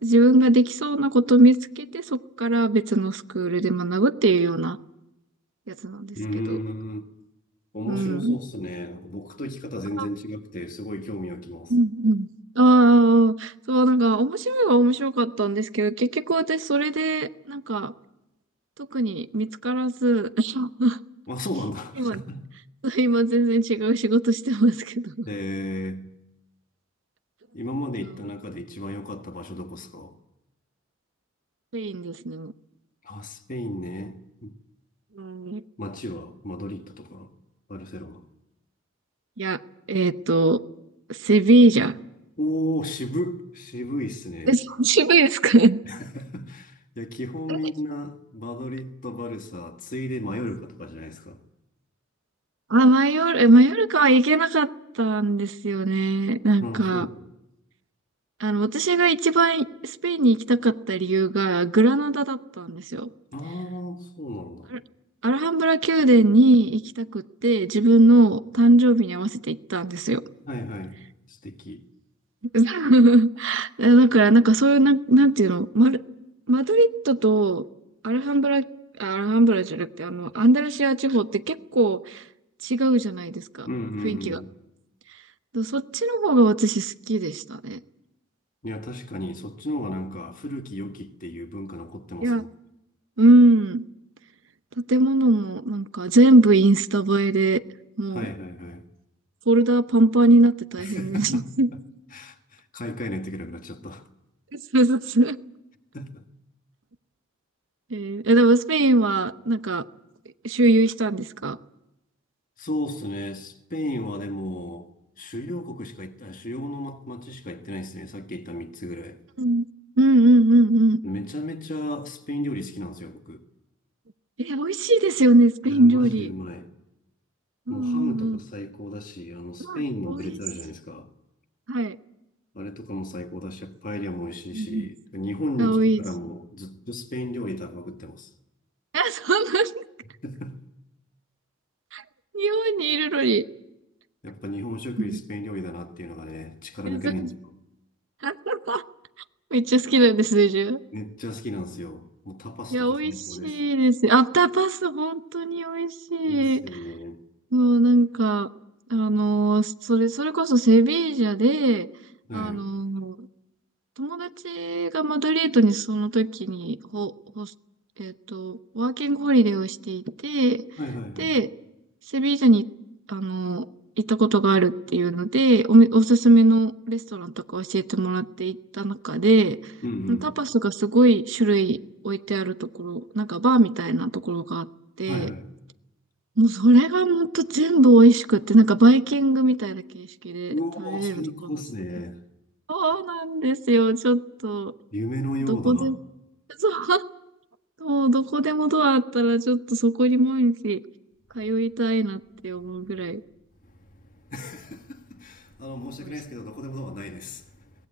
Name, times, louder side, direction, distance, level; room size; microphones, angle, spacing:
voice 1, 0.0-4.8 5.7-6.2 6.5-6.6 7.9-8.4 10.0-10.1 11.7-12.3 12.6-17.9 18.9-21.0 22.0-22.2 22.8-25.3 31.7-32.5 35.2-35.6 39.4-39.6 39.9-40.6 41.2-41.9 44.5-45.8 47.5-47.6 52.7-54.7 54.9-57.1 58.4-63.1 64.7-64.8 65.2-70.2 72.5-76.0 76.5-77.6 78.0-78.6 79.0-82.2 82.6-83.7 84.0-84.4 85.5-87.8 92.2-92.4 93.2-93.8 94.8-97.6 98.0-98.3 99.5-101.7 104.5-105.4 107.9-109.8 110.4-111.6 119.4-119.7 120.0-121.0 124.4-126.3 127.7-128.4 129.6-129.8 130.1-130.2 131.7-132.0 134.5-134.9 135.6-136.0 138.9-139.8 141.9-142.0 142.3-143.4 145.0-145.2 146.9-147.3 148.2-148.8 149.5-150.8 152.7-153.1 153.4-156.6 157.5-158.5 158.9-161.9 162.3-163.2 164.0-167.5 168.0-170.6 171.2-171.5 172.1-172.7 173.1-173.6 174.0-179.6 180.1-181.8 182.0-184.7 185.0-185.3 186.4-190.5 190.9-191.2 192.7-194.7 195.5-195.9 196.6-197.0 197.8-200.8 201.3-203.2 206.1-206.2, right 2 dB, 65° right, 0.9 m, -20 dB
voice 2, 6.1-7.1 7.7-11.7 21.3-22.5 25.3-26.1 27.5-30.2 33.0-34.5 35.8-37.3 37.7-38.3 42.4-44.5 45.9-51.4 56.6-57.2 63.3-64.7 70.5-71.8 83.6-84.5 88.6-92.5 98.1-98.9 100.8-101.8 102.1-104.0 105.9-106.3 112.6-119.2 121.0-123.4 125.7-126.7 127.7-131.1 132.5-138.3 140.2-140.6 144.2-147.5 150.9-153.6 156.3-157.2 162.3-162.6 170.8-171.4 179.8-180.3 185.1-185.5 190.5-192.2 194.9-195.9 203.6-207.9, left 1 dB, 40° left, 1.6 m, -34 dB
22.5 x 19.5 x 8.6 m
head